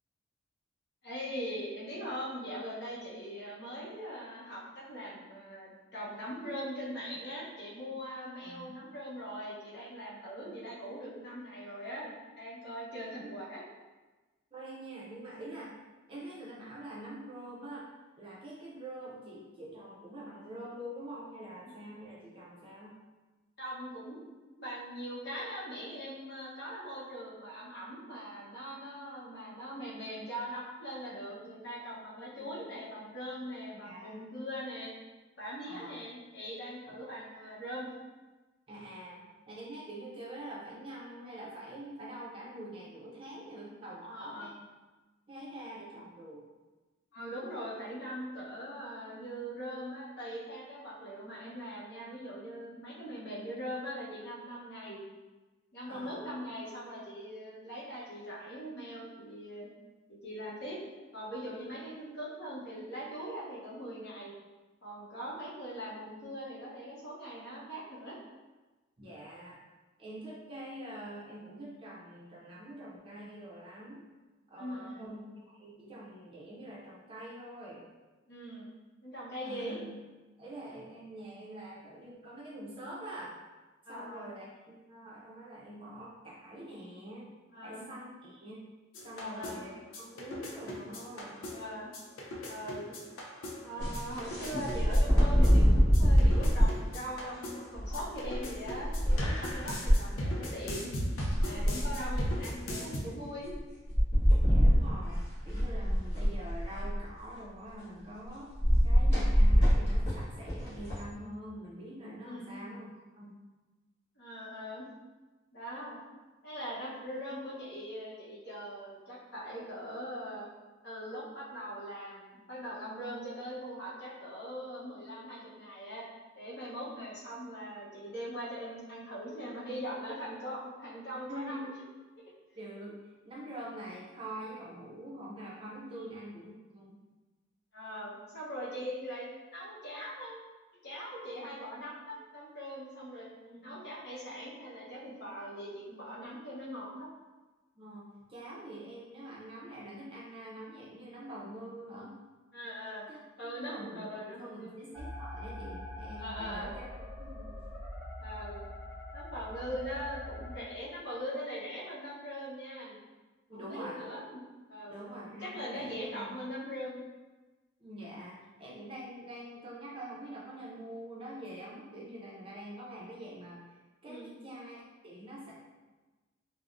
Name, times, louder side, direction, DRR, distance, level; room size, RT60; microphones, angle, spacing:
voice 1, 1.0-12.1 12.4-13.6 23.6-24.2 24.6-34.9 35.4-37.9 44.1-44.5 47.1-55.0 55.7-59.7 60.1-60.8 61.1-64.3 64.8-68.2 74.6-75.1 78.3-78.7 79.0-79.8 83.8-84.3 87.5-87.9 89.1-89.6 91.5-91.9 92.5-92.9 93.6-100.9 101.4-103.5 112.2-112.6 114.2-114.9 115.5-116.0 116.4-120.5 120.8-126.0 126.4-131.7 132.2-132.3 135.9-136.2 137.7-139.3 139.5-140.4 140.8-143.3 143.6-147.1 152.5-153.1 153.4-154.8 156.2-156.8 158.2-158.6 159.1-163.0 163.5-164.4 164.7-165.0 165.3-167.0 174.0-174.3, equal, 55° left, -7 dB, 0.8 m, -41 dB
voice 2, 8.4-8.8 10.4-10.5 13.2-13.4 14.5-15.7 16.1-17.9 18.2-22.9 32.4-32.5 33.7-34.2 35.7-35.9 36.9-37.2 38.7-44.7 45.3-46.4 55.9-56.2 69.0-69.6 70.0-74.0 74.5-77.8 79.4-79.9 80.4-83.3 83.9-87.3 87.6-88.6 89.0-91.4 102.0-102.1 104.5-105.2 105.4-108.5 108.8-113.3 126.9-127.1 130.3-130.4 131.3-131.8 132.6-137.0 141.3-141.5 143.4-143.8 147.7-152.2 153.1-157.6 163.5-164.0 164.9-166.3 167.8-173.8 174.0-175.5, right 1 dB, 25° right, -5 dB, 0.5 m, -45 dB
sound 1, 88.9-103.0, equal, 80° left, 0.5 m, -39 dB
sound 2, 93.8-96.8 97.7-100.0 100.7-100.8 100.9-102.4 103.5-103.6 103.9-107.1 108.6-111.0, equal, 35° left, 1.1 m, -25 dB
sound 3, 154.9-160.6, left 1 dB, 5° left, 1.4 m, -43 dB
3.5 x 2.0 x 2.4 m, 1.2 s
head